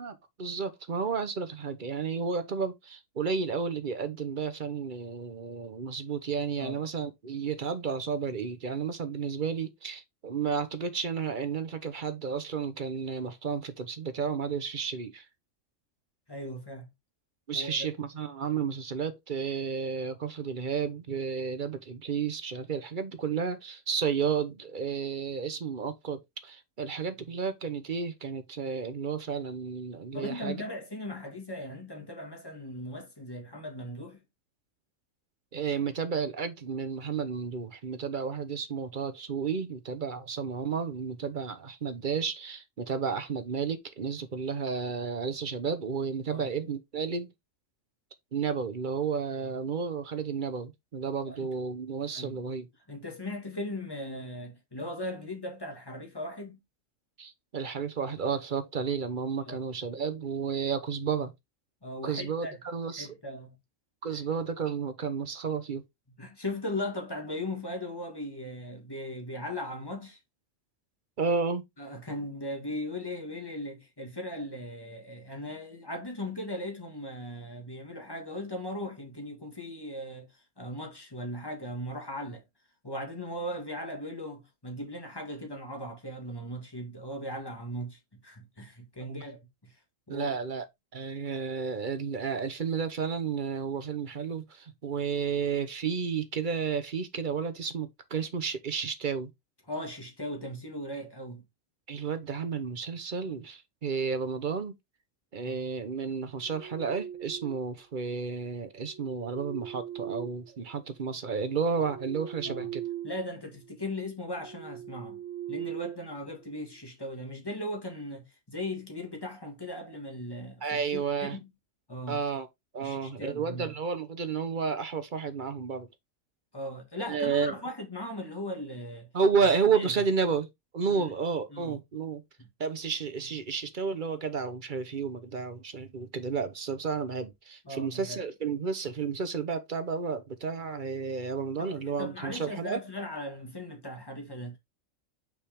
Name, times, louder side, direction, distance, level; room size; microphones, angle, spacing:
voice 1, 0.0-15.2 17.5-30.6 35.5-47.3 48.3-52.7 57.2-61.3 62.0-63.1 64.0-65.8 71.2-71.6 89.1-89.2 90.1-90.6 90.9-99.3 101.9-104.7 105.3-112.8 120.6-121.4 122.1-122.5 122.7-125.9 127.1-127.6 129.1-130.5 130.7-132.2 132.6-142.8, right 6 dB, 45° right, 0.9 m, -32 dB
voice 2, 16.3-16.9 17.5-17.9 30.1-34.2 46.3-46.5 51.3-51.5 52.1-52.5 52.9-56.6 59.5-59.7 61.8-62.6 63.0-63.5 66.2-70.2 71.8-82.4 82.8-89.7 90.1-90.3 91.3-91.4 99.7-101.4 105.4-105.6 112.4-112.7 113.0-115.2 115.5-121.5 121.9-122.2 122.8-123.7 126.5-129.1 129.7-129.9 130.9-131.1 131.5-131.8 132.4-132.5 133.2-133.3 137.7-138.2 141.6-144.6, left 1 dB, 20° left, 1.7 m, -38 dB
sound 1, 106.3-107.8 108.8-110.9 111.4-113.3 113.6-113.8 114.3-116.7, right 10 dB, 80° right, 2.8 m, -41 dB
5.9 x 4.9 x 3.4 m
omnidirectional pair, 1.3 m